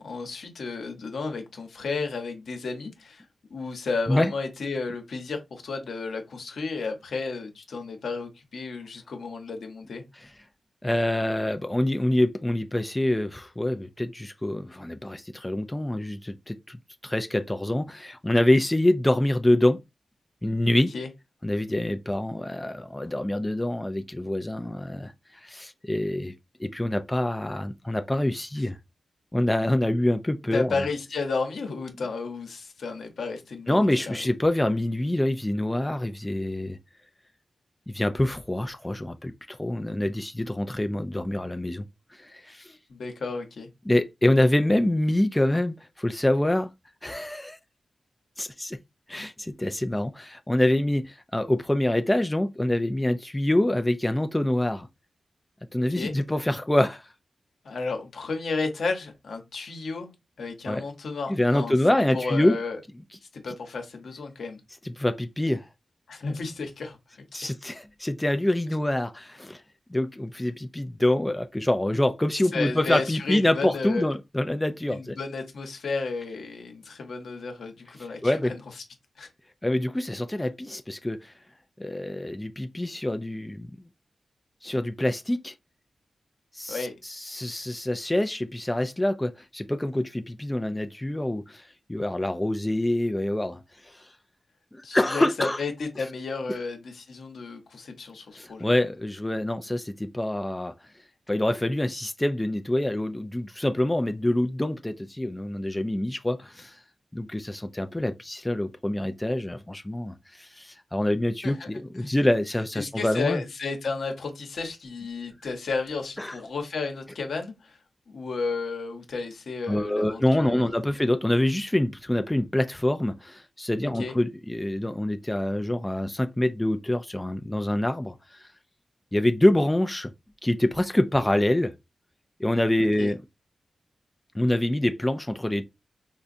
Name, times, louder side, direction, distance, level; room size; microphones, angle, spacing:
voice 1, 0.0-3.2 3.5-10.0 20.9-21.1 30.5-34.3 42.9-43.7 55.8-56.1 57.6-61.7 62.1-62.8 63.3-64.6 66.1-67.5 72.5-74.1 74.9-78.8 79.2-79.3 86.7-86.9 94.8-98.7 111.4-112.1 112.8-117.8 118.1-120.6 123.8-124.2 133.0-133.1, left 4 dB, 85° left, 0.9 m, -33 dB
voice 2, 10.8-19.8 20.4-20.9 21.4-26.3 26.6-28.8 29.3-30.9 33.7-36.8 37.9-41.9 42.2-42.8 43.9-46.7 47.0-47.6 48.4-48.8 49.1-54.9 55.7-57.1 60.7-60.8 61.3-62.6 64.8-65.6 67.3-69.6 69.9-75.2 78.2-78.5 79.6-81.3 81.8-83.7 84.6-85.5 86.5-94.1 94.7-95.6 98.4-100.7 101.3-106.8 107.1-113.4 116.2-116.3 119.7-128.4 129.1-130.1 130.4-131.7 132.4-133.2 134.3-135.6, left 1 dB, 15° left, 0.3 m, -26 dB
3.7 x 2.2 x 2.6 m
wide cardioid pair, 80°, 0 cm